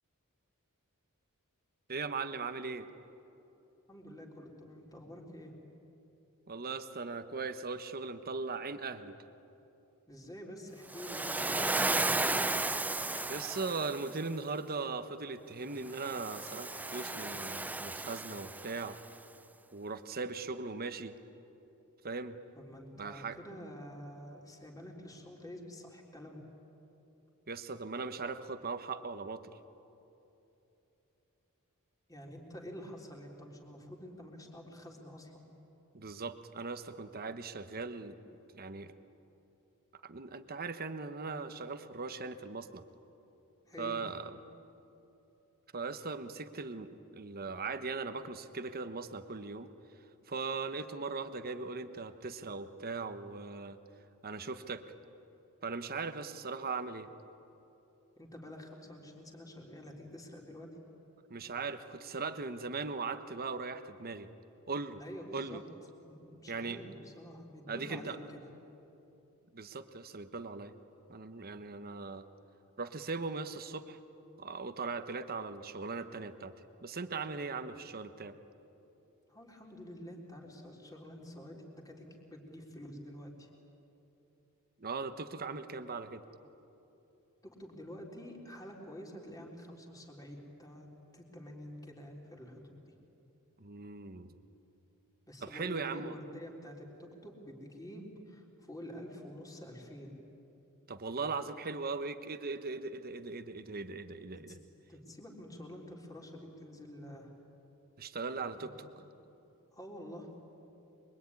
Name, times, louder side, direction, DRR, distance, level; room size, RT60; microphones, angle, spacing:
voice 1, 1.9-2.9 6.5-9.1 13.3-19.0 19.7-21.1 22.0-22.4 23.0-23.4 27.5-29.6 35.9-38.2 38.5-38.9 40.0-42.8 43.8-44.4 45.7-49.7 50.3-53.8 54.2-54.8 55.6-57.1 61.3-64.3 64.7-65.0 65.3-65.6 66.5-66.8 67.7-68.2 69.5-70.7 71.1-72.3 72.8-74.0 74.4-76.5 76.8-78.4 84.8-86.2 93.6-94.3 95.4-96.2 100.9-104.6 108.0-108.7, right 4 dB, 45° right, 10 dB, 1.2 m, -39 dB
voice 2, 3.9-5.5 10.1-12.1 22.6-26.4 32.1-35.4 43.6-44.0 58.2-60.7 65.0-65.6 66.0-68.5 79.3-81.6 81.8-83.5 87.4-90.9 91.1-92.8 95.3-100.1 104.5-104.6 104.9-107.3 108.5-108.9 109.7-110.3, equal, 15° left, 0 dB, 3.8 m, -48 dB
Waves surf, 10.9-14.1 15.9-19.0, right 2 dB, 5° right, 0.5 m, -34 dB
26.0 x 23.0 x 9.8 m, 3.0 s
head